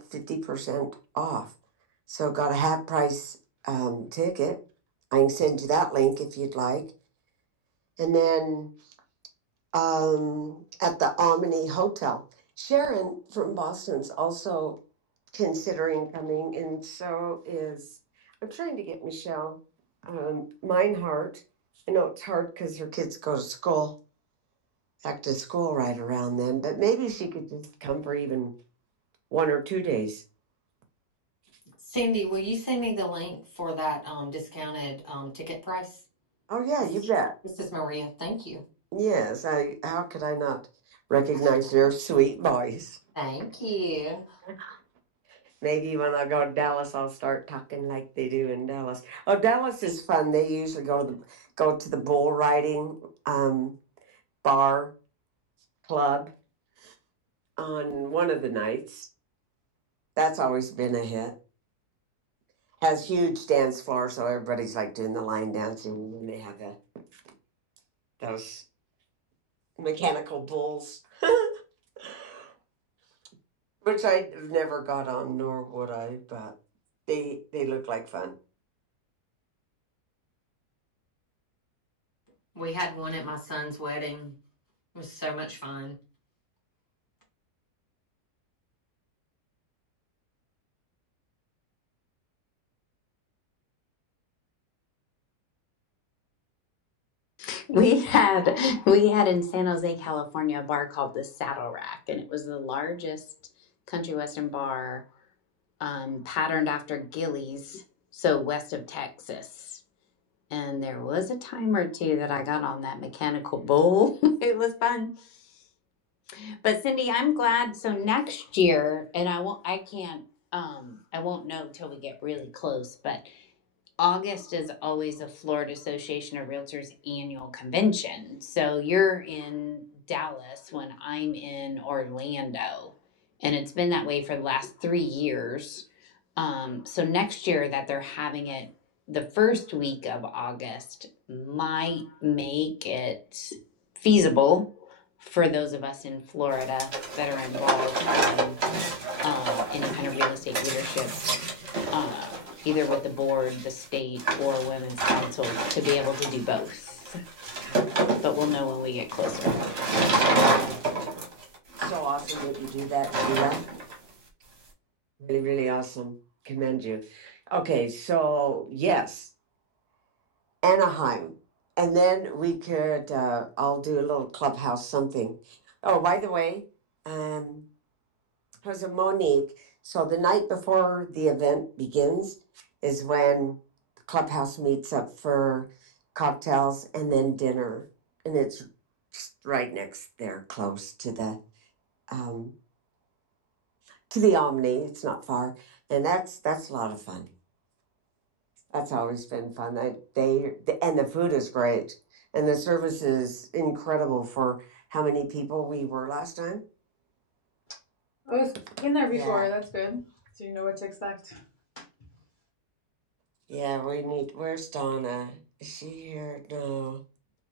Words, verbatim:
fifty percent off. So got a half price um, ticket. I can send you that link if you'd like. And then um, at the Omni Hotel. Sharon from Boston's also considering coming, and so is, I'm trying to get Michelle um, Meinhardt. I know it's hard because her kids go to school, back to school right around then, but maybe she could just come for even one or two days. Cindy, will you send me the link for that um, discounted um, ticket price? Oh yeah, you bet. This is Maria. Thank you. Yes, I. How could I not recognize your sweet voice? Thank you. Maybe when I go to Dallas, I'll start talking like they do in Dallas. Oh, Dallas is fun. They usually go to the go to the bull riding um, bar club on one of the nights. That's always been a hit. Has huge dance floor, so everybody's like doing the line dancing, and then they have the those mechanical bulls, which I've never got on, nor would I, but they they look like fun. We had one at my son's wedding. It was so much fun. We had we had in San Jose, California, a bar called the Saddle Rack, and it was the largest country western bar, um, patterned after Gillies, so west of Texas. And there was a time or two that I got on that mechanical bull. It was fun. But Cindy, I'm glad. So next year, and I won't, I can't, um, I won't know till we get really close, but August is always the Florida Association of Realtors annual convention. So you're in Dallas when I'm in Orlando. And it's been that way for the last three years. Um, so next year that they're having it the first week of August might make it feasible for those of us in Florida that are involved in um, any kind of real estate leadership, uh, either with the board, the state, or women's council, to be able to do both. But we'll know when we get closer. So awesome that you do that, do that. Really, really awesome. Commend you. Okay, so yes, Anaheim. And then we could, uh, I'll do a little clubhouse something. Oh, by the way, um, how's it, Monique? So the night before the event begins is when the clubhouse meets up for cocktails and then dinner. And it's just right next there, close to the um, to the Omni. It's not far. And that's that's a lot of fun. That's always been fun. I, they, they and the food is great. And the service is incredible for how many people we were last time. I was in there before. Yeah. That's good. So you know what to expect. Yeah, we need. Where's Donna? Is she here? No.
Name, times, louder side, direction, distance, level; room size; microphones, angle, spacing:
voice 1, 0.0-1.5 2.1-3.4 3.6-4.5 5.1-6.8 8.0-8.7 9.7-12.2 12.6-14.8 15.3-17.8 18.4-19.6 20.0-21.3 21.9-23.9 25.0-28.5 29.3-30.2 36.5-37.3 38.9-40.6 41.1-43.0 44.4-44.8 45.6-52.9 53.3-53.7 54.4-54.9 55.9-56.3 56.8-56.9 57.6-59.1 60.2-61.3 62.8-66.7 68.2-68.6 69.8-71.6 72.0-72.5 73.8-76.5 77.1-78.3 161.8-163.6 165.2-166.1 166.5-169.3 170.6-171.3 171.8-175.3 175.8-176.6 177.1-177.6 178.6-179.4 179.8-182.3 182.8-183.5 184.1-185.6 186.2-187.8 188.2-188.7 189.1-191.4 192.1-192.5 194.1-195.5 195.9-197.3 198.7-201.8 202.3-204.6 204.9-206.6 209.1-209.5 213.5-217.0, right 6 dB, 75° right, 1.0 m, -27 dB
voice 2, 31.9-35.9 37.7-38.6 43.1-44.4 82.5-84.3 84.9-85.9, right 1 dB, 15° left, 1.1 m, -32 dB
voice 3, 97.4-103.2 103.9-105.0 105.8-107.8 108.1-109.5 110.5-115.1 116.3-120.2 120.5-123.4 124.0-129.8 130.1-132.9 133.4-135.8 136.4-138.7 139.1-140.8 141.3-143.6 144.0-148.6 149.2-151.1 151.9-157.2 158.2-159.5, left 6 dB, 85° left, 1.3 m, -27 dB
sound 1, 146.5-163.9, right 2 dB, 45° right, 1.0 m, -28 dB
voice 4, 208.8-210.0 210.4-211.4, left 2 dB, 45° left, 0.7 m, -28 dB
3.1 x 2.7 x 2.7 m
omnidirectional pair, 1.8 m